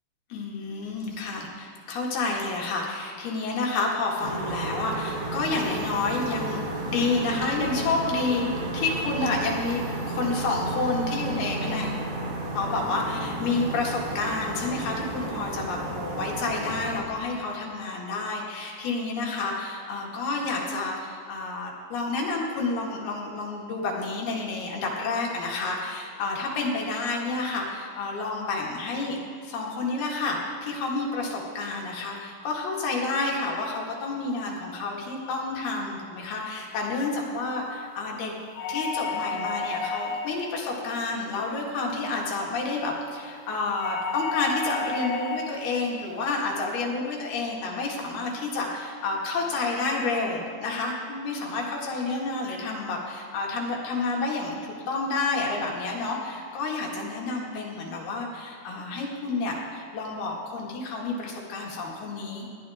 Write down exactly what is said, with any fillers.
อืมค่ะเข้าใจเลยค่ะทีเนี้ยนะคะพอฟังดูแล้วอะก็อย่างน้อยๆยังดีนะคะยังโชคดีที่คุณน่ะยังมีคนสองคนที่อยู่ในแผนกเขาแบบว่ามีประสบการณ์ใช่ไหมคะที่คุณพอจะแบบโอ้โฮไว้ใจได้แล้วก็ให้เขาทำงานได้ทีนี้นะคะเอ่อก็อยากจะอ่าลองแนะนำคุณลองลองลองดูแบบนี้ในในอันดับแรกอะนะคะอ่าถ้าเป็นไปได้เนี่ยค่ะ เอ่อลองแบ่งให้สองคนนี้แหละค่ะที่เขามีประสบการณ์นะคะก็เข้าใจได้ค่ะว่าเขาก็ต้องมีงานของเขาที่ต้องทำถูกไหมคะแต่เนื่องจากว่าอ่าเด็กที่จบใหม่มาเนี่ยเขาไม่มีประสบการณ์แล้วด้วยความที่อาจจะไม่ได้แบบอ่าต้องการที่จะเรียนรู้ด้วยตัวเองหรือว่าอาจจะเรียนรู้ด้วยตัวเองแต่ไม่สามารถที่จะอ่าเข้าใจได้เร็วนะคะไม่สามารถเข้าใจเนื้องานหรือทำแบบอ่าทำทำงานได้อย่างถูกต้องได้อะไรแบบเนี้ยเนาะ ก็อยากจะแนะนำเป็นเหมือนแบบว่าอ่าให้คุณเนี่ยลองบอกคนที่เขามีประสบการณ์สองคนนี้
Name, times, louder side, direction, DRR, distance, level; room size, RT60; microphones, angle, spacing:
voice 1, 0.3-12.0 12.6-29.2 29.4-38.3 38.7-62.5, left 3 dB, 65° left, -2 dB, 3.8 m, -29 dB
sound 1, 4.2-17.0, right 2 dB, 50° right, 3.0 m, -32 dB
sound 2, 38.5-40.5 43.7-45.6, left 5 dB, 85° left, 1.6 m, -31 dB
21.0 x 14.0 x 3.6 m, 2.3 s
omnidirectional pair, 4.9 m